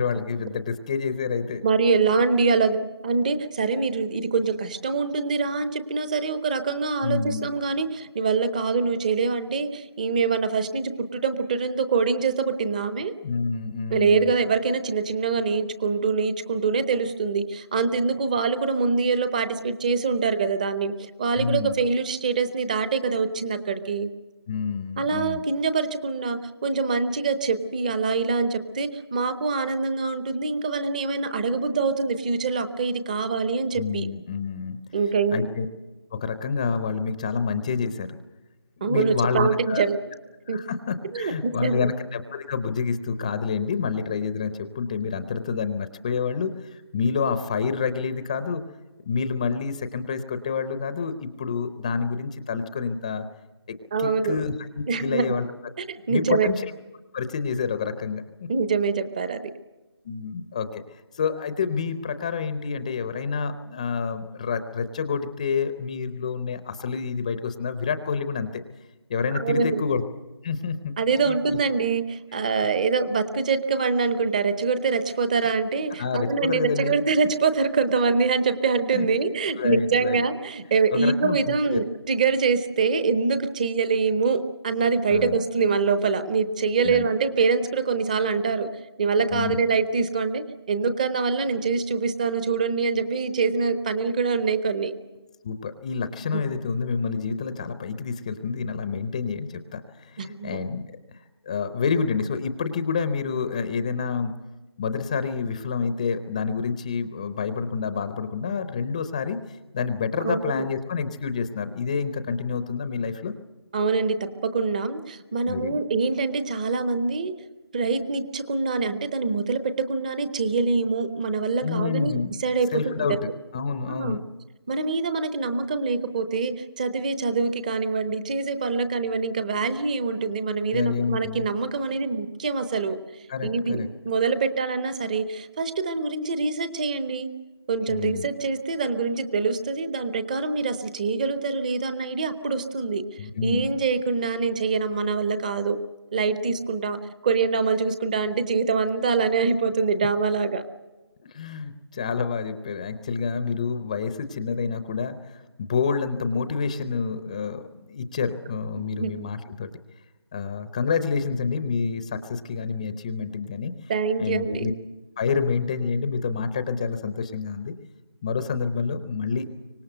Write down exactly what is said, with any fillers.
వాళ్ళకి పెద్ద టిస్కే చేసారైతే. మరి ఎలా అండి అలా అంటే సరే మీరు ఇది కొంచెం కష్టం ఉంటుందిరా అని చెప్పినా సరే ఒక రకంగా హ్మ్. ఆలోచిస్తాం గానీ, నీ వల్ల కాదు నువ్వు చేయలేవంటే ఈమేమన్నా ఫస్ట్ నుంచి పుట్టటం పుట్టడంతో కోడింగ్ చేస్తే పుట్టిందా ఆమె? హ్మ్. లేదు హ్మ్. గదా! ఎవరికైనా చిన్న చిన్నగా నేర్చుకుంటూ, నేర్చుకుంటూనే తెలుస్తుంది. అంతెందుకు వాళ్ళు కూడా ముందు ఇయర్‌లో పార్టిసిపేట్ చేసి ఉంటారు గదా! దాన్ని. వాళ్ళు కూడా ఒక హ్మ్. ఫెయిల్యూర్ స్టేటస్‌ని దాటే కదా వచ్చిందక్కడికి. హ్మ్. అలా అవును. కించపరచకుండా కొంచెం మంచిగా చెప్పి అలా ఇలా అని చెప్తే మాకు ఆనందంగా ఉంటుంది. ఇంకా వాళ్ళని ఏమైనా అడగబుద్దవుతుంది ఫ్యూచర్‌లో అక్క ఇది కావాలి అని చెప్పి. హ్మ్. హ్మ్. ఇంక ఇం అయితే ఒక రకంగా వాళ్ళు మీకు చాలా మంచే జేశారు. మీరు అవును. వాళ్ళ చాలా వెనక అంటే నిజం. వాళ్ళు నిజంగా. గనక నెమ్మదిగా బుజ్జగిస్తూ కాదులెండి మళ్ళీ ట్రై చేద్దురని చెప్పుంటే మీరు అంతటితో దాన్ని మర్చిపోయేవాళ్ళు. మీలో ఆ ఫైర్ రగిలేది కాదు. మీరు మళ్ళీ సెకండ్ ప్రైజ్ కొట్టేవాళ్ళు కాదు. ఇప్పుడు దాని గురించి తలుచుకొని ఇంత ఎ కిక్ అవును. హై ఫీల్ అయ్యేవాళ్ళు కాదు. మీ నిజమే. పొటెన్షియల్ పరిచయం చేశారు ఒక రకంగా. నిజమే చెప్పారది. హ్మ్. ఓకే. సో, అయితే మీ ప్రకారం ఏంటి అంటే ఎవరైనా ఆహ్, ర రెచ్చగొడితే మీలో ఉన్న అసలు ఇది బయటకొస్తుందా? విరాట్ కోహ్లీ కూడా అంతే. ఎవరైనా తిడితే అవును. ఎక్కువ కొడతారు. అదేదో ఉంటుందండి. ఆహ్, ఏదో బతుకు చెట్టు బండనుకుంటా. రెచ్చగొడితే రెచ్చిపోతారా అంటే, ఆ! అవునండి రెచ్చిపోతారు కదండీ! రెచ్చగొడితే రెచ్చిపోతారు కొంతమంది అని చెప్పి అంటుంది. రైట్. నిజంగా రైట్. ఎవ్ ఒక ఈగో రకంగా మీద మంచే చేశారు. ట్రిగ్గర్ చేస్తే ఎందుకు చెయ్యలేము అన్నది ఆ! బయటకొస్తుంది మన లోపల. మీరు చెయ్యలేరు రైట్. అంటే పేరెంట్స్ కూడా కొన్ని సార్లు అంటారు. "నీ వల్ల హ్మ్. కాదులే లైట్ తీసుకో" అంటే, "ఎందుకు కాదు నా వల్ల నేను చేసి చూపిస్తాను చూడండి" అని చెప్పి చేసిన పనులు కూడా ఉన్నాయి కొన్ని. సూపర్. ఈ లక్షణం ఏదైతే ఉందో మిమ్మల్ని జీవితంలో చాలా పైకి తీసుకెళ్తుంది. దీన్నలా మెయింటైన్ చేయండి చెప్తా. అండ్ ఆహ్, వెరీ గుడ్ అండి. సో, ఇప్పటికి కూడా మీరు ఆహ్, ఏదైనా మొదటిసారి విఫలమైతే దాని గురించి ఆహ్, భయపడకుండా, బాధపడకుండా రెండోసారి దాన్ని బెటర్‌గా అవును. ప్లాన్ చేసుకొని ఎగ్జిక్యూట్ చేస్తున్నారు. ఇదే ఇంకా కంటిన్యూ అవుతుందా మీ లైఫ్‌లో? అవునండి. తప్పకుండా. మనము వెరీ గుడ్. ఏంటంటే చాలామంది ప్రయత్నించకుండానే అంటే దాన్ని మొదలు పెట్టకుండానే చెయ్యలేము, మన వల్ల కాదని హ్మ్. డిసైడ్ అయిపోతూ సెల్ఫ్ డౌట్. ఉంటారు. అవును. ఆ! అవును. మన మీద మనకి నమ్మకం లేకపోతే చదివే చదువుకి కానివ్వండి, చేసే పనులకు కానివ్వండి, ఇంకా వాల్యూ ఏముంటుంది? మన మీద నమ్మ మనకి మరేముంటుంది? నమ్మకం అనేది ముఖ్యం అసలు. కరెక్ట్. ఏంటి కరెక్ట్. మొదలు పెట్టాలన్నా సరే ఫస్ట్ దాని గురించి రీసెర్చ్ చేయండి. కొంచెం హ్మ్. రీసెర్చ్ చేస్తే దాని గురించి తెలుస్తది. దాని ప్రకారం మీరసలు చేయగలుగుతారో లేదో అన్న ఐడియా అప్పుడొస్తుంది. హ్మ్. ఏం చేయకుండా నేను చెయ్యనమ్మా నా వల్ల కాదు. లైట్ తీసుకుంటా, కొరియన్ డ్రామాలు చూసుకుంటా అంటే జీవితం అంతా అలానే అయిపోతుంది డ్రామాలాగా. చాలా బాగా చెప్పారు. యాక్చువల్‌గా మీరు వయస్సు చిన్నదైనా కూడా బోలెడంత మోటివేషన్ ఆహ్, ఇచ్చారు. ఆహ్, మీరు మీ మాటలతోటి. ఆహ్, కంగ్రాచ్యులేషన్స్ అండి. మీ సక్సెస్‌కి గాని, మీ అచీవ్‌మెంట్‌కి గాని. థాంక్ యూ అండ్ అండి. మీరు ఫైర్ మెయింటైన్ చేయండి. మీతో మాట్లాడటం చాలా సంతోషంగా ఉంది. మరో సందర్భంలో మళ్ళీ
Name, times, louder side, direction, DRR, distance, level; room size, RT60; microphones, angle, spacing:
voice 1, 0.0-1.6 7.0-7.5 13.2-14.3 21.4-21.7 24.5-25.4 33.7-34.8 35.3-35.7 36.1-38.1 38.8-39.9 40.5-48.6 49.1-53.2 53.7-55.5 56.1-56.7 57.1-58.5 60.0-60.8 61.1-68.6 69.1-70.0 70.4-70.9 71.3-71.6 76.0-77.0 78.9-79.1 79.6-80.2 80.9-81.8 85.1-85.4 86.8-87.0 89.3-89.6 95.4-100.8 101.5-104.3 104.8-113.3 115.4-115.8 121.6-122.3 122.7-123.2 123.5-124.2 130.7-131.5 133.3-133.9 137.9-138.3 143.2-143.8 151.3-159.7 160.3-163.7 164.2-164.7 165.2-167.7 168.2-169.5, left 5 dB, 15° left, 11 dB, 0.7 m, -28 dB
voice 2, 1.6-2.8 3.0-13.1 13.9-24.1 25.0-34.1 34.9-35.4 38.8-40.0 40.5-40.6 41.1-41.9 53.9-54.4 54.9-55.3 55.8-56.5 58.5-59.4 69.4-69.8 71.0-88.7 89.0-94.9 96.3-96.4 100.2-100.6 110.2-110.5 113.7-117.3 117.7-122.1 122.4-123.2 123.9-124.2 124.7-133.0 133.4-137.3 137.7-145.8 146.1-150.6 158.8-159.1 163.9-164.7, right 4 dB, 20° right, 11 dB, 0.8 m, -24 dB
24.5 x 18.5 x 7.9 m, 1.1 s
figure-of-eight pair, 165°, 14 cm